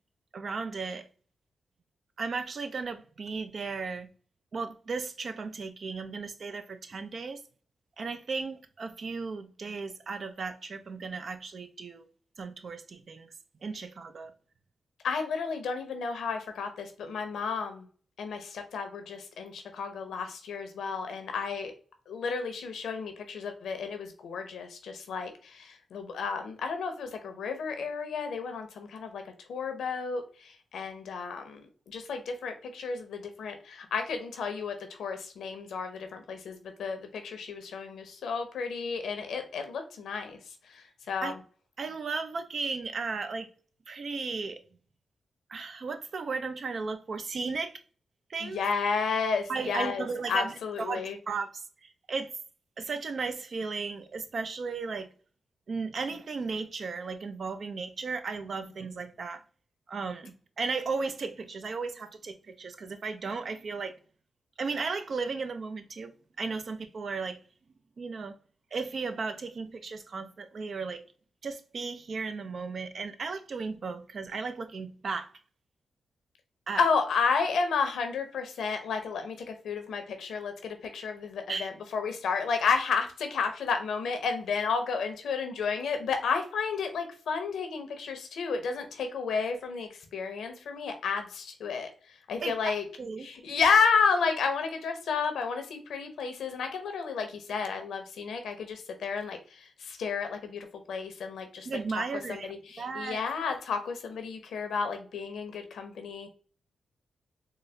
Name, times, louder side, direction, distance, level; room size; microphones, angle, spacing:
voice 1, 0.3-1.1 2.2-4.1 4.5-7.4 8.0-12.1 12.4-13.3 13.6-14.3 41.2-41.3 41.8-43.5 43.9-44.6 45.5-47.8 48.3-48.6 49.5-52.3 52.8-55.1 55.7-59.4 59.9-64.0 64.6-66.1 66.4-67.4 68.0-68.4 68.7-71.0 71.4-75.3 76.7-76.8 81.5-81.7 92.4-92.5 93.0-93.3 101.6-103.2, right 4 dB, 60° right, 0.5 m, -35 dB
voice 2, 15.0-17.9 18.2-21.7 22.1-29.2 29.5-40.4 40.6-41.4 48.4-51.2 76.8-92.8 93.2-101.7 101.9-106.3, left 5 dB, 85° left, 0.7 m, -32 dB
3.9 x 2.1 x 3.3 m
cardioid pair, 60°, 0 cm